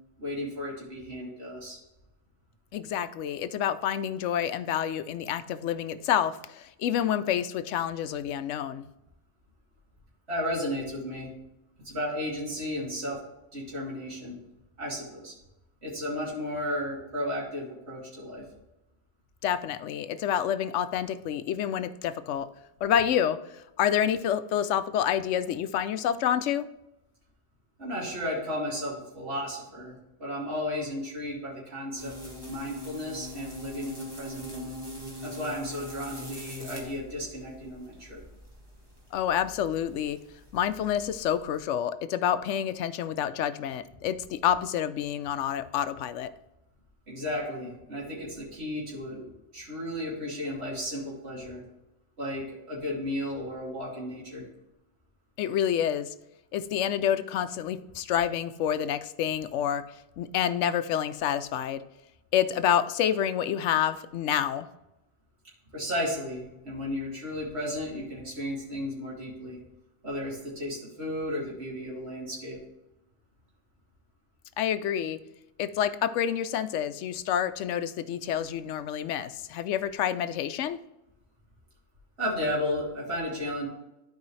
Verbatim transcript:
waiting for it to be handed to us. Exactly. It's about finding joy and value in the act of living itself, even when faced with challenges or the unknown. That resonates with me. It's about agency and self-determination, I suppose. It's a much more proactive approach to life. Definitely. It's about living authentically, even when it's difficult. What about you? Are there any phil- philosophical ideas that you find yourself drawn to? I'm not sure I'd call myself a philosopher, but I'm always intrigued by the concept of mindfulness and living in the present moment. That's why I'm so drawn to the idea of disconnecting on my trip. Oh, absolutely. Mindfulness is so crucial. It's about paying attention without judgment. It's the opposite of being on auto- autopilot. Exactly. And I think it's the key to a truly appreciating life's simple pleasure, like a good meal or a walk in nature. It really is. It's the antidote to constantly striving for the next thing or and never feeling satisfied. It's about savoring what you have now. Precisely. And when you're truly present, you can experience things more deeply, whether it's the taste of food or the beauty of a landscape. I agree. It's like upgrading your senses. You start to notice the details you'd normally miss. Have you ever tried meditation? I've dabbled. I find it challenging.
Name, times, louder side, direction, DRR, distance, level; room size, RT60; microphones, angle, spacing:
voice 1, 0.2-1.8 10.3-11.3 11.8-13.2 13.5-14.4 14.8-15.3 15.8-18.4 27.8-34.8 35.2-38.2 47.1-49.3 49.5-51.6 52.2-54.4 65.7-69.6 70.0-72.6 82.2-83.7, left 1 dB, 60° right, -6 dB, 3.0 m, -34 dB
voice 2, 2.7-8.9 19.4-22.5 22.8-23.4 23.8-26.7 39.1-40.2 40.5-46.3 55.4-56.1 56.5-59.8 60.2-61.8 62.3-64.7 74.6-75.2 75.6-80.8, left 9 dB, 85° left, 13 dB, 0.9 m, -28 dB
sound 1, 32.0-41.6, left 1 dB, 20° right, 1.5 m, -43 dB
12.0 x 4.8 x 3.2 m, 0.94 s
omnidirectional pair, 1.2 m